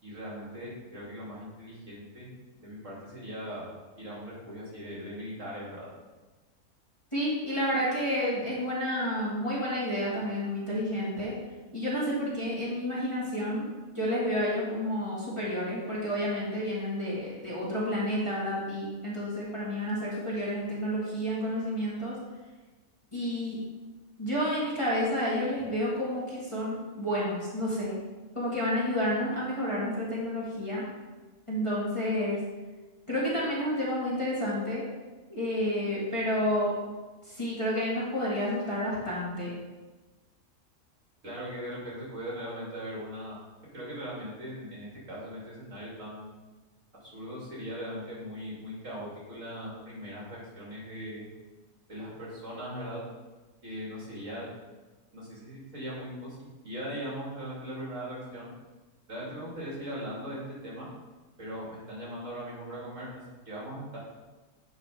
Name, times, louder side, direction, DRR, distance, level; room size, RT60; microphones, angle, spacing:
voice 1, 0.0-2.3 2.6-5.9 41.2-43.4 43.7-46.3 47.0-51.2 51.9-53.0 53.6-54.4 55.1-56.4 56.6-58.5 59.1-60.9 61.4-64.0, equal, 55° right, -6 dB, 3.1 m, -39 dB
voice 2, 7.1-11.3 11.7-13.7 13.9-22.1 23.1-23.6 24.2-28.0 28.4-30.9 31.5-32.4 33.1-34.8 35.3-36.8 37.2-39.5, equal, 20° left, -7 dB, 2.1 m, -30 dB
7.9 x 5.2 x 5.0 m, 1.2 s
omnidirectional pair, 1.6 m